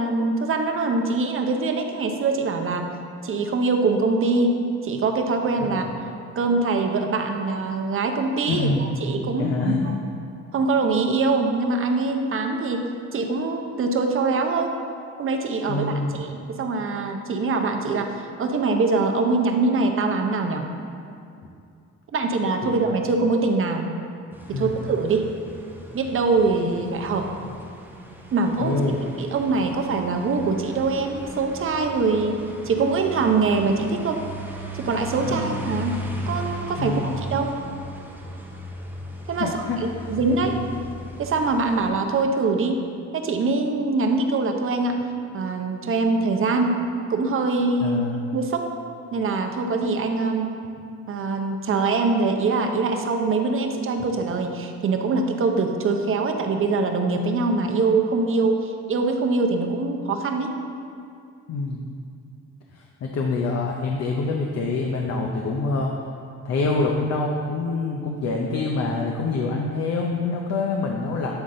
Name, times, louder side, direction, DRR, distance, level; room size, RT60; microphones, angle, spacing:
voice 1, 0.0-2.9 3.2-5.9 6.4-8.7 9.0-9.7 10.5-12.9 13.1-14.7 15.2-20.7 22.1-23.9 24.5-25.3 25.9-27.4 28.3-28.8 29.2-34.3 34.7-36.0 36.3-37.6 39.3-40.6 41.2-42.8 43.1-45.0 45.3-46.8 47.1-48.0 48.3-48.7 49.1-50.6 51.1-60.6, right 3 dB, 45° right, 4 dB, 0.7 m, -23 dB
voice 2, 5.6-5.9 8.5-10.0 15.7-16.2 22.6-22.8 24.5-24.8 26.6-26.9 28.6-29.0 35.2-35.5 36.8-37.2 39.4-40.1 40.3-40.6 47.8-48.2 61.5-61.8 62.7-65.9 66.4-71.3, left 3 dB, 55° left, 0 dB, 0.6 m, -26 dB
sound 1, 24.3-41.9, right 1 dB, 5° right, 0.7 m, -37 dB
8.0 x 3.9 x 3.8 m, 2.4 s
cardioid pair, 90°, 30 cm